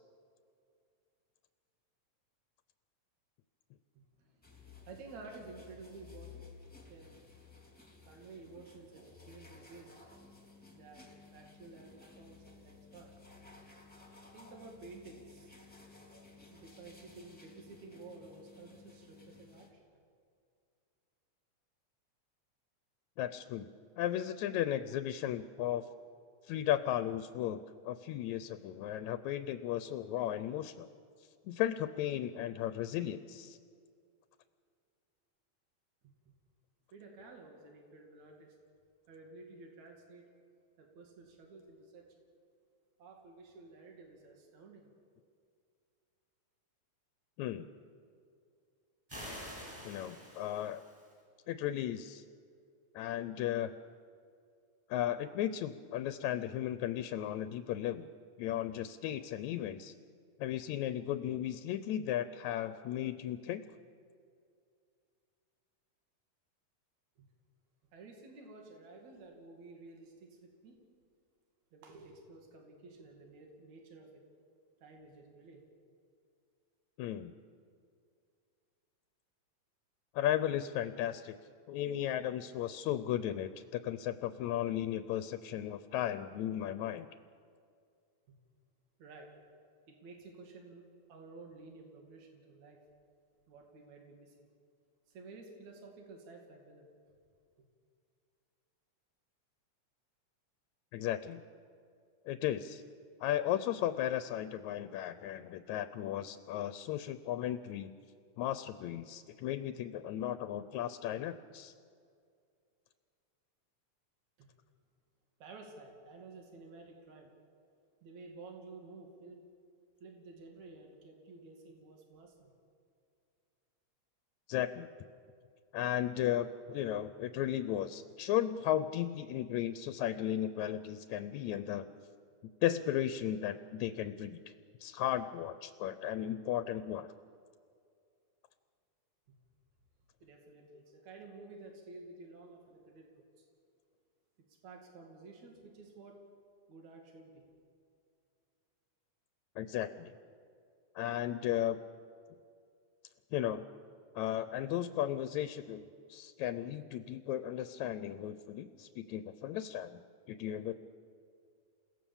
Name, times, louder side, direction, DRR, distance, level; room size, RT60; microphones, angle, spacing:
voice 1, 4.0-4.5 4.9-6.5 6.9-7.1 8.0-9.9 10.7-11.1 11.3-13.1 14.3-15.5 16.5-19.8 36.3-36.4 36.9-38.6 39.1-40.3 40.8-42.1 43.0-44.9 67.9-70.8 71.7-74.2 74.8-75.6 88.3-88.4 89.0-89.3 89.9-92.8 93.5-94.4 95.1-96.9 114.4-114.5 115.4-117.3 118.0-119.4 120.0-122.5 139.3-139.4 140.2-143.5 144.5-146.2 146.7-147.4, right 3 dB, 70° right, 2 dB, 3.6 m, -52 dB
sound 1, 4.4-19.7, left 4 dB, 5° left, 2.6 m, -56 dB
voice 2, 23.2-23.7 24.0-25.8 26.5-27.6 27.9-30.9 31.5-33.6 47.4-47.7 49.8-50.8 51.5-52.2 53.0-53.7 54.9-58.1 58.4-59.9 60.4-63.6 77.0-77.3 80.2-81.4 81.7-87.1 100.9-101.4 102.3-102.8 103.2-107.9 108.4-111.7 124.5-124.9 125.7-131.9 132.6-134.4 134.8-137.1 149.6-150.1 151.0-151.8 153.3-153.6 154.2-155.8 156.1-160.0 160.3-160.7, left 11 dB, 80° left, 11 dB, 2.0 m, -35 dB
sound 2, 49.1-51.1, equal, 15° right, 7.4 m, -47 dB
28.5 x 17.0 x 7.2 m, 2.3 s
omnidirectional pair, 3.4 m